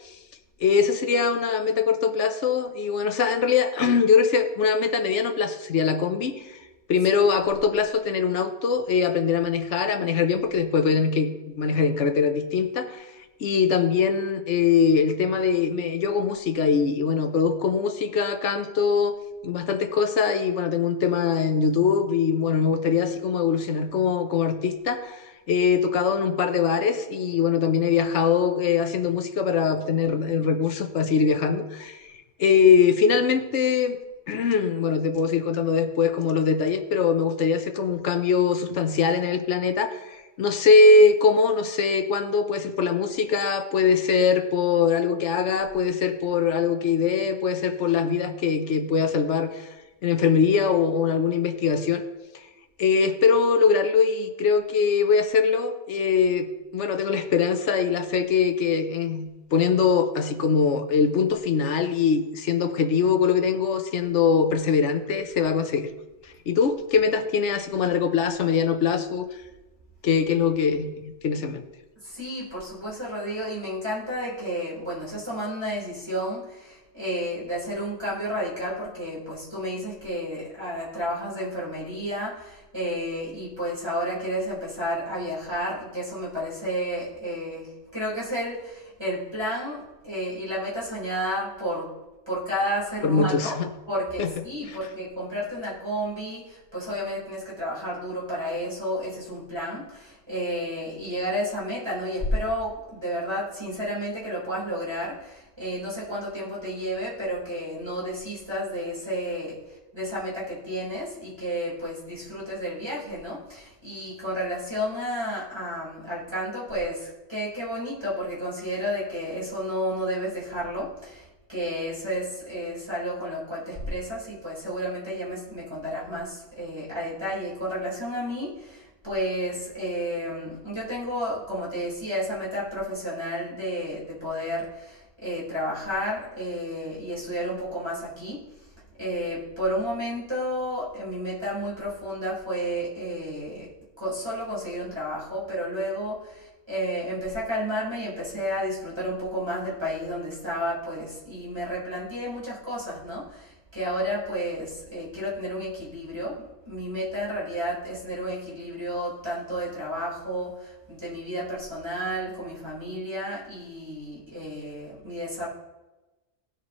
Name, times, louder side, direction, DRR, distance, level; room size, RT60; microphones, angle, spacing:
voice 1, 0.6-6.6 6.9-13.1 13.4-19.2 19.4-32.1 32.4-34.0 34.3-49.7 50.0-52.0 52.8-65.9 66.5-69.3 70.0-71.6 93.0-93.7 94.2-94.3 94.7-94.8, left 5 dB, 90° left, 8 dB, 1.1 m, -22 dB
voice 2, 72.0-91.9 92.3-93.5 93.9-138.4 139.0-143.7 144.0-165.5, equal, 25° right, -8 dB, 4.2 m, -31 dB
18.0 x 6.8 x 3.1 m, 1.1 s
omnidirectional pair, 1.2 m